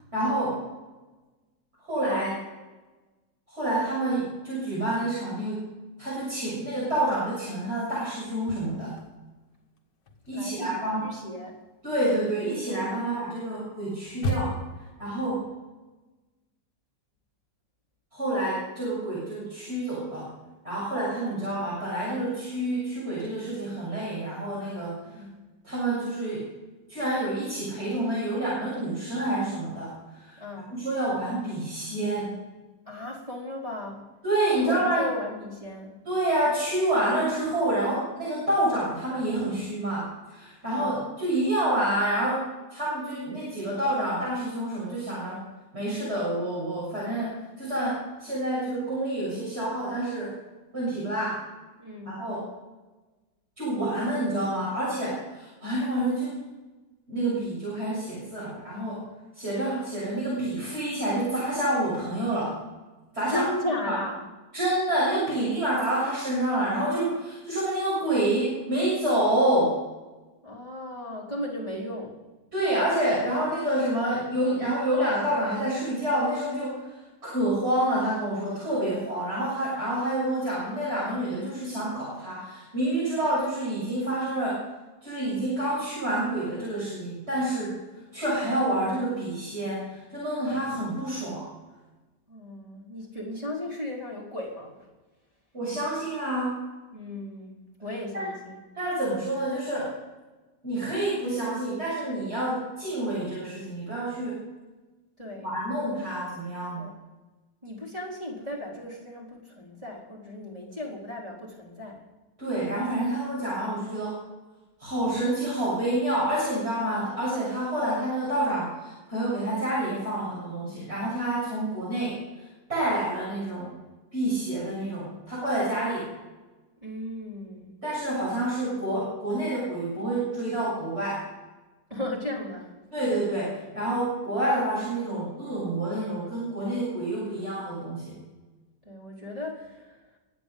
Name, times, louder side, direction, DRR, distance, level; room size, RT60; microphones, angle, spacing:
voice 1, 0.1-0.6 1.9-2.4 3.5-5.7 6.0-8.9 10.3-11.1 11.8-14.6 15.0-15.4 18.1-20.3 20.6-24.9 25.6-26.4 26.9-30.4 30.7-32.4 34.2-35.1 36.0-45.4 45.7-50.4 50.7-51.4 52.1-52.5 53.6-56.4 57.1-59.0 59.3-62.5 63.1-63.5 63.9-64.0 64.5-69.7 72.5-76.9 77.2-84.6 85.0-87.8 88.1-91.4 95.5-96.6 98.1-98.3 98.7-99.9 100.6-104.4 105.4-106.8 112.4-114.2 114.8-122.2 122.7-123.7 124.1-126.1 127.8-131.2 132.9-138.1, right 1 dB, 35° right, -8 dB, 7.3 m, -28 dB
sound 1, 8.3-9.5 9.8-14.9, left 1 dB, 80° left, 2.1 m, -36 dB
voice 2, 10.3-11.5 21.8-22.4 25.1-25.4 30.4-30.7 32.9-34.0 34.6-36.0 40.6-41.0 51.8-52.2 63.3-64.2 70.4-72.2 92.3-94.9 96.9-97.5 97.8-98.6 105.2-105.5 105.9-106.1 106.8-106.9 107.6-112.0 126.8-127.8 131.9-132.7 137.1-137.6 138.8-140.0, left 1 dB, 20° right, -5 dB, 3.9 m, -36 dB
24.0 x 9.3 x 5.5 m, 1.2 s
omnidirectional pair, 1.9 m